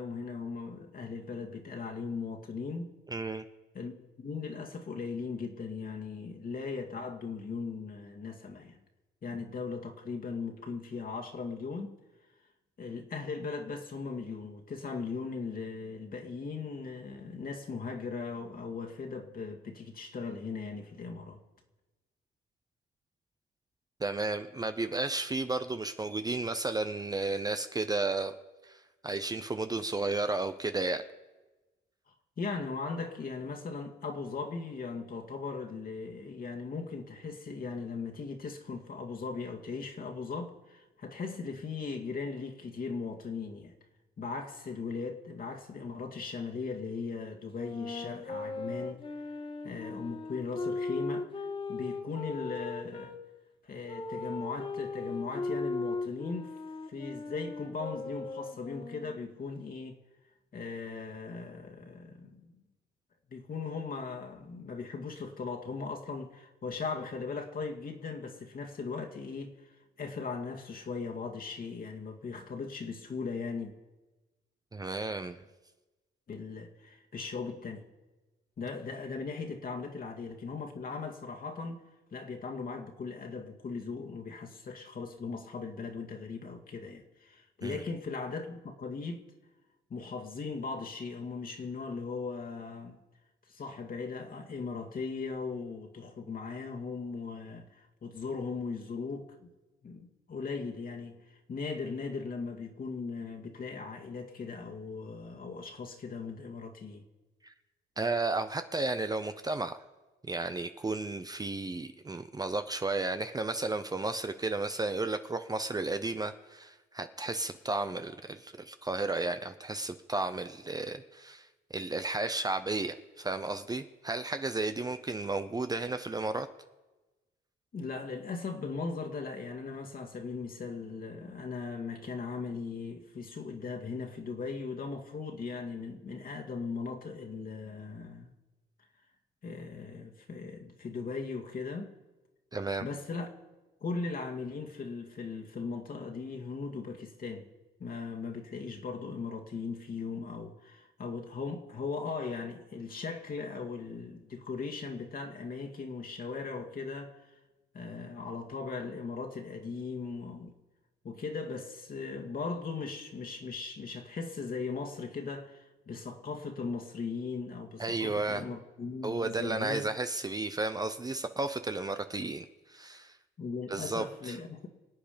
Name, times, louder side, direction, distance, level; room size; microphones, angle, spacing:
voice 1, 0.0-2.9 3.7-8.8 9.2-12.0 12.8-21.4 32.4-43.7 44.2-49.0 49.6-53.1 53.6-56.5 56.9-60.0 60.5-62.5 63.3-69.7 70.0-73.7 76.3-77.8 78.6-81.8 82.1-89.2 89.9-93.0 93.5-99.5 99.8-107.0 127.7-138.3 139.4-141.9 142.8-143.3 143.8-147.5 147.8-157.3 157.7-160.5 161.0-169.9 173.4-174.7, left 4 dB, 45° left, 2.1 m, -38 dB
voice 2, 3.1-3.4 24.0-28.3 28.6-31.0 74.7-75.4 87.6-87.8 107.4-107.5 108.0-109.8 110.2-126.5 142.5-142.9 167.8-168.4 169.0-173.2 173.7-174.4, right 2 dB, 20° right, 0.7 m, -33 dB
sound 1, 47.5-53.1 53.8-59.4, left 3 dB, 25° left, 1.7 m, -38 dB
26.0 x 8.6 x 5.2 m
cardioid pair, 90°, 20 cm